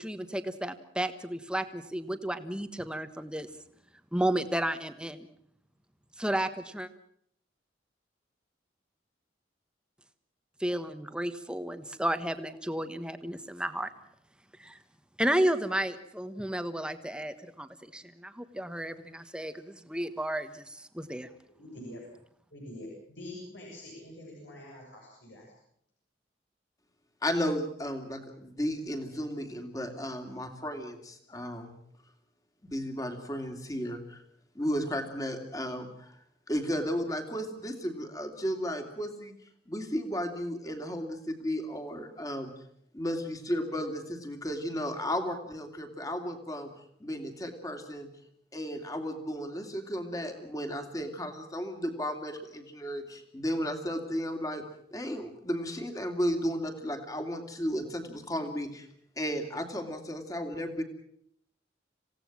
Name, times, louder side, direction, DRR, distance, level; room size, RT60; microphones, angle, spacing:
voice 1, 0.0-3.5 4.1-5.3 6.2-6.9 10.6-13.9 14.6-14.8 15.2-21.3, right 1 dB, 5° right, 10 dB, 1.3 m, -32 dB
voice 2, 21.6-22.0 22.5-25.5, left 1 dB, 85° left, -2 dB, 7.6 m, -45 dB
voice 3, 27.2-31.7 32.6-34.2 34.5-36.2 36.5-39.3 39.7-42.5 42.9-46.7 47.0-48.1 48.5-54.6 54.9-58.9 59.2-60.8, equal, 20° left, 5 dB, 2.9 m, -34 dB
27.0 x 17.0 x 7.5 m, 0.70 s
head